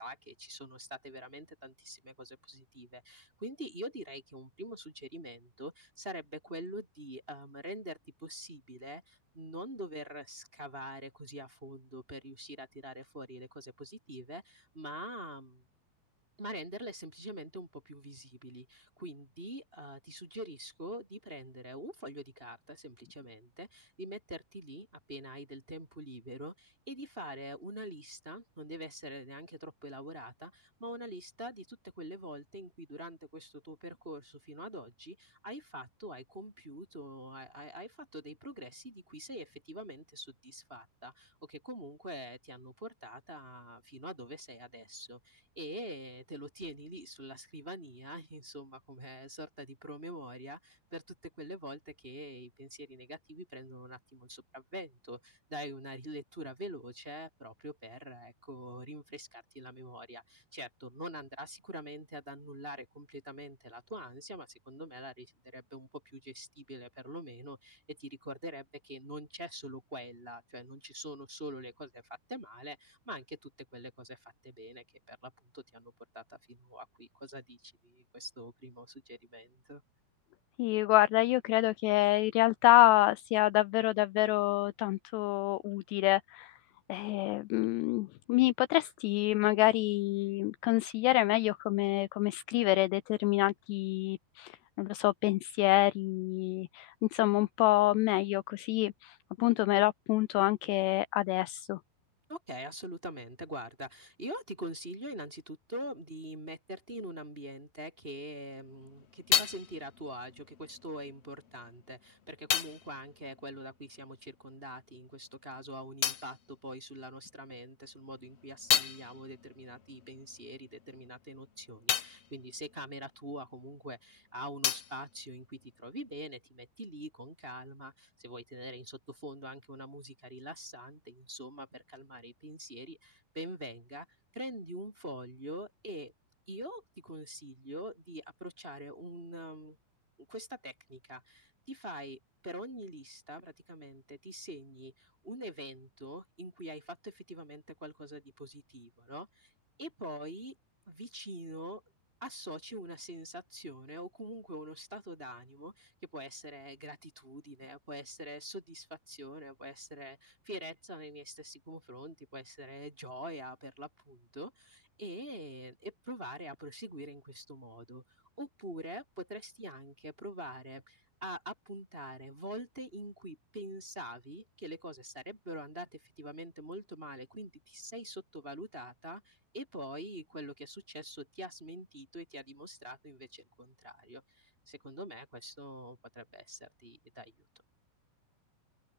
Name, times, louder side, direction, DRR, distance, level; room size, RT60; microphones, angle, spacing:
voice 1, 0.0-15.6 16.4-72.0 72.3-79.8 102.3-134.1 134.3-136.1 136.5-139.8 140.2-149.5 149.8-150.6 150.9-151.8 152.2-168.0 168.4-187.3, equal, 15° right, 3.5 m, -45 dB
voice 2, 80.6-86.6 86.9-101.8, left 18 dB, 85° left, 2.5 m, -27 dB
sound 1, 108.5-114.5 114.7-117.4 117.9-123.9 124.1-126.2, left 9 dB, 70° left, 1.5 m, -36 dB
open air
omnidirectional pair, 5.4 m